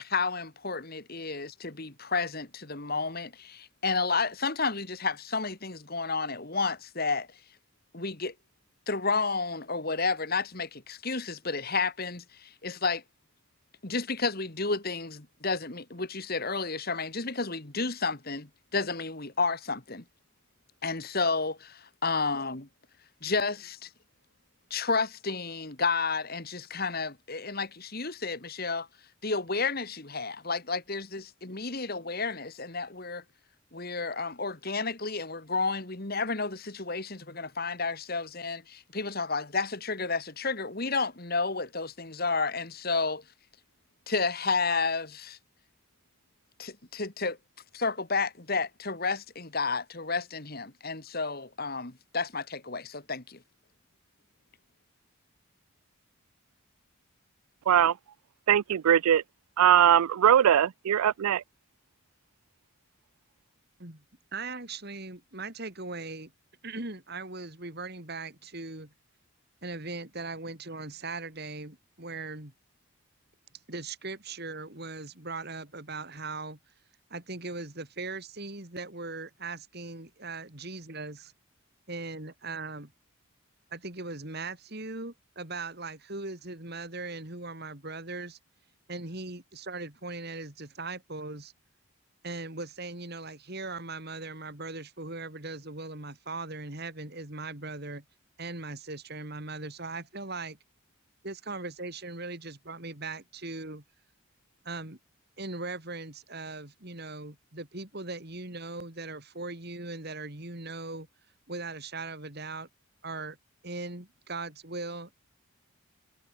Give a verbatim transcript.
how important it is to be present to the moment. And a lot, sometimes we just have so many things going on at once that we get thrown or whatever, not to make excuses, but it happens. It's like, just because we do things doesn't mean, what you said earlier, Charmaine, just because we do something doesn't mean we are something. And so um, just trusting God and just kind of, and like you said, Michelle, the awareness you have, like, like there's this immediate awareness, and that we're, we're um, organically and we're growing. We never know the situations we're going to find ourselves in. People talk like, that's a trigger, that's a trigger. We don't know what those things are. And so to have, to, to, to circle back, that to rest in God, to rest in him. And so um, that's my takeaway. So thank you. Wow. Thank you, Bridget. Um, Rhoda, you're up next. I actually, my takeaway, I was reverting back to an event that I went to on Saturday where the scripture was brought up about how, I think it was the Pharisees that were asking uh, Jesus in, um, I think it was Matthew, about like, who is his mother and who are my brothers? And he started pointing at his disciples and was saying, you know, like, here are my mother and my brothers, for whoever does the will of my Father in heaven is my brother and my sister and my mother. So I feel like this conversation really just brought me back to, um, in reverence of, you know, the people that you know that are for you and that are, you know, without a shadow of a doubt, are in God's will.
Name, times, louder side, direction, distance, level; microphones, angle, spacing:
voice 1, 0.0-1.5 1.8-7.3 7.9-8.3 8.9-13.0 13.8-20.0 20.8-22.7 23.2-23.9 24.7-28.9 29.2-33.2 33.7-43.2 44.1-45.4 46.6-47.4 47.7-53.4, left 4 dB, 45° left, 2.1 m, -31 dB
voice 2, 57.7-58.0 58.5-59.2 59.6-61.4, right 9 dB, 90° right, 0.4 m, -21 dB
voice 3, 64.3-66.3 66.6-68.9 69.6-72.5 73.7-76.6 77.1-81.3 81.9-82.9 83.7-88.4 88.9-91.5 92.2-98.0 98.4-100.6 101.2-103.8 104.6-105.0 105.4-111.1 111.5-112.7 113.0-113.4 113.6-115.2, right 3 dB, 45° right, 3.1 m, -39 dB
head